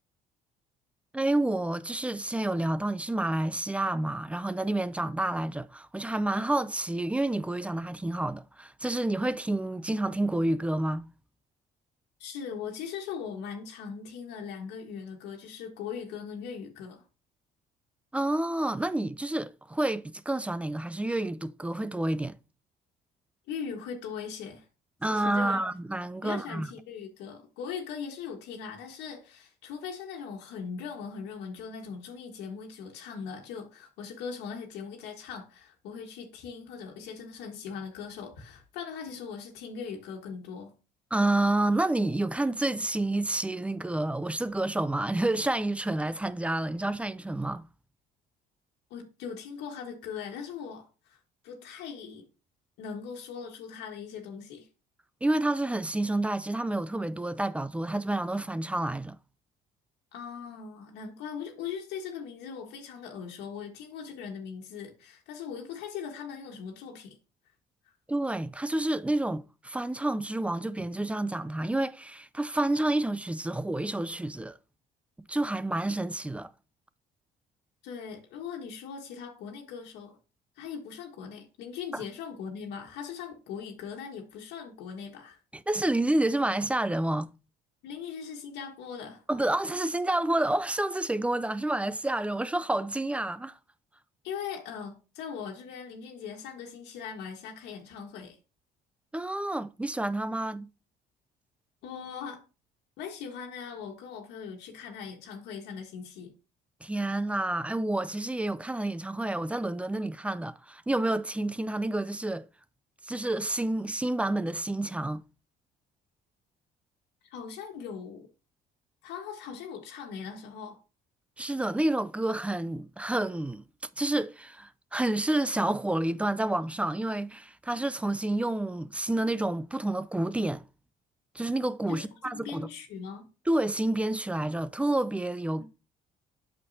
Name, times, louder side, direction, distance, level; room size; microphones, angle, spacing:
voice 1, 1.1-11.1 18.1-22.4 25.0-26.7 41.1-47.7 55.2-59.2 68.1-74.6 75.3-76.5 81.9-82.0 85.7-87.3 89.3-93.5 99.1-100.7 106.8-112.5 113.1-115.3 121.4-123.6 124.0-130.6 131.4-132.7 133.5-135.6, right 1 dB, 5° right, 0.4 m, -29 dB
voice 2, 12.2-17.0 23.5-24.6 25.1-25.7 26.2-40.7 48.9-51.2 51.4-52.2 52.8-54.7 60.1-67.2 77.8-80.2 80.6-85.4 87.8-89.2 94.2-98.4 101.8-102.4 103.0-106.3 117.2-118.3 119.0-120.8 131.9-132.1 132.3-133.3 135.6-135.7, left 6 dB, 85° left, 1.5 m, -40 dB
8.1 x 6.5 x 2.8 m
cardioid pair, 110°, 17 cm